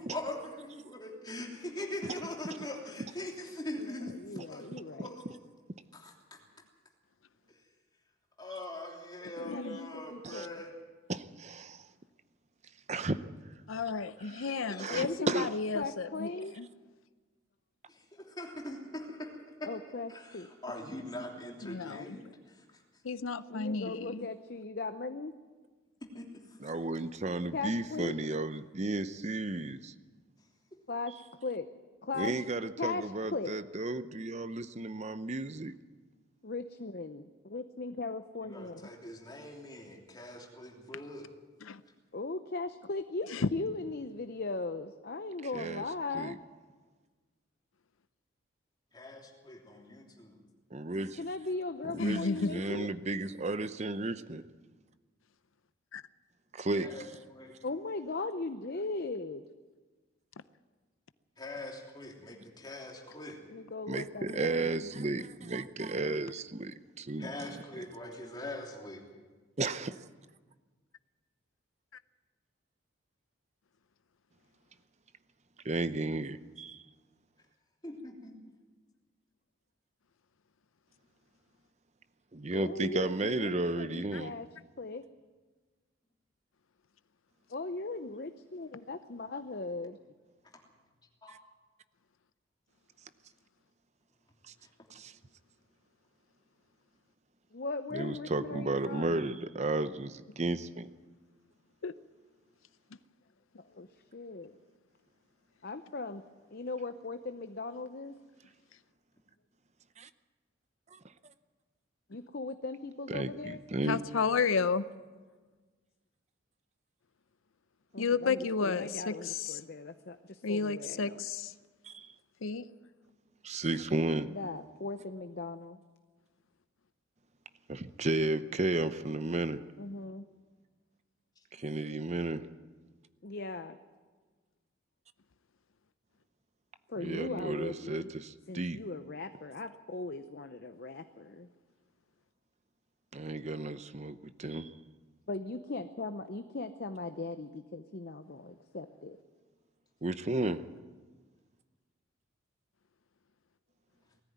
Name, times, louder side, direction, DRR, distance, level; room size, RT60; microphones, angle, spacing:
voice 1, 0.1-5.4 5.9-6.1 8.4-10.7 13.7-13.8 14.5-15.2 17.9-19.3 19.6-19.7 20.1-22.6 26.1-26.2 26.6-26.7 38.4-41.3 48.9-50.4 56.7-57.5 61.4-63.4 67.2-69.0 77.8-78.3 91.2-91.3, left 1 dB, 20° left, 0 dB, 3.1 m, -42 dB
voice 2, 4.2-5.1 9.5-10.6 14.9-15.3 15.7-16.6 19.7-20.8 23.5-25.3 27.5-28.1 30.9-31.7 32.0-32.4 32.8-33.6 36.4-38.9 42.1-46.4 51.2-52.9 57.6-59.4 63.5-64.9 82.5-84.5 84.8-85.0 87.5-90.0 97.5-99.2 103.7-103.9 104.1-104.5 105.6-106.2 106.5-108.1 112.1-113.6 117.9-121.2 124.3-125.8 129.8-130.3 133.2-133.8 136.9-138.1 138.5-141.5 145.3-149.2, left 3 dB, 50° left, 9 dB, 0.7 m, -38 dB
voice 3, 9.4-9.8 13.7-16.7 21.6-22.2 23.0-24.3 41.6-41.8 43.3-43.5 52.0-52.5 55.9-56.0 84.1-84.2 101.8-101.9 113.8-114.8 118.0-119.6 120.4-121.5 122.4-122.7, left 5 dB, 90° left, 15 dB, 0.6 m, -32 dB
voice 4, 11.1-11.8 12.9-13.2 14.4-14.5 14.8-15.5 26.6-29.9 32.2-35.7 45.5-45.8 46.1-46.3 50.7-51.2 51.8-54.4 56.5-57.0 63.9-67.3 69.6-70.0 75.6-76.8 82.3-84.3 94.9-95.1 97.9-100.9 110.0-110.1 110.9-111.0 113.1-114.0 121.8-122.1 123.4-124.3 127.7-129.6 131.6-132.4 137.0-138.8 143.1-144.7 150.0-150.6, right 2 dB, 35° right, 12 dB, 0.7 m, -33 dB
19.5 x 14.0 x 9.4 m, 1.4 s
head